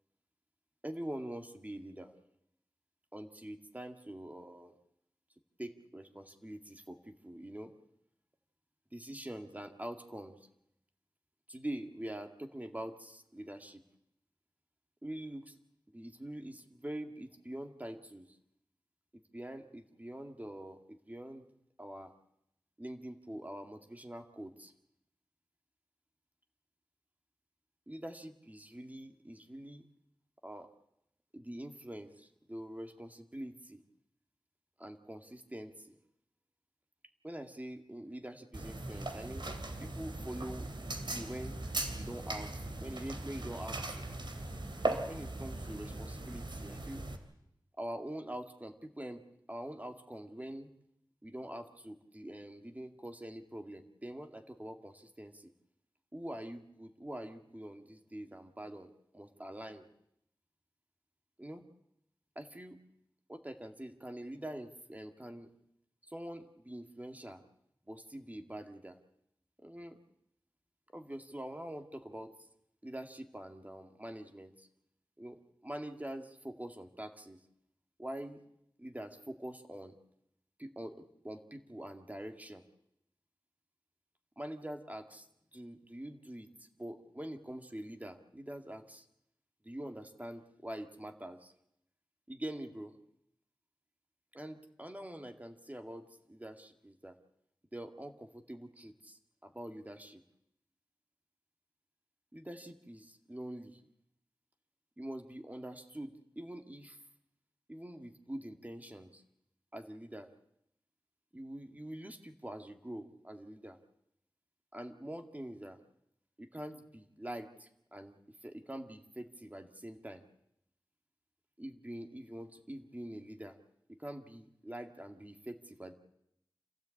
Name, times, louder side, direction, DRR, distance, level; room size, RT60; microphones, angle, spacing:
voice 1, 0.8-2.1 3.1-4.7 5.6-7.7 8.9-10.4 11.5-13.8 15.0-15.6 15.9-18.3 19.1-21.4 21.8-22.1 22.8-24.7 27.9-29.9 30.4-30.7 31.3-33.8 34.8-36.0 37.2-39.5 39.8-40.7 41.1-41.6 41.9-42.5 42.8-44.1 45.1-47.0 47.8-49.2 49.5-50.7 51.2-55.5 56.1-59.9 61.4-61.7 62.4-62.8 63.3-65.5 66.0-67.4 67.9-69.0 69.6-70.0 70.9-72.3 72.8-74.7 75.2-77.4 78.0-78.4 78.8-79.9 80.6-82.6 84.4-86.5 86.8-89.1 89.6-91.5 92.3-93.0 94.3-97.2 97.7-100.2 102.3-103.8 105.0-107.0 107.7-109.2 109.7-110.3 111.3-113.8 114.7-115.8 116.4-120.2 121.6-123.6 123.9-125.9, right 1 dB, 20° right, 5 dB, 2.1 m, -45 dB
sound 1, 38.5-47.2, right 2 dB, 85° right, 2.9 m, -39 dB
27.0 x 16.5 x 8.6 m, 0.79 s
wide cardioid pair, 70°, 8 cm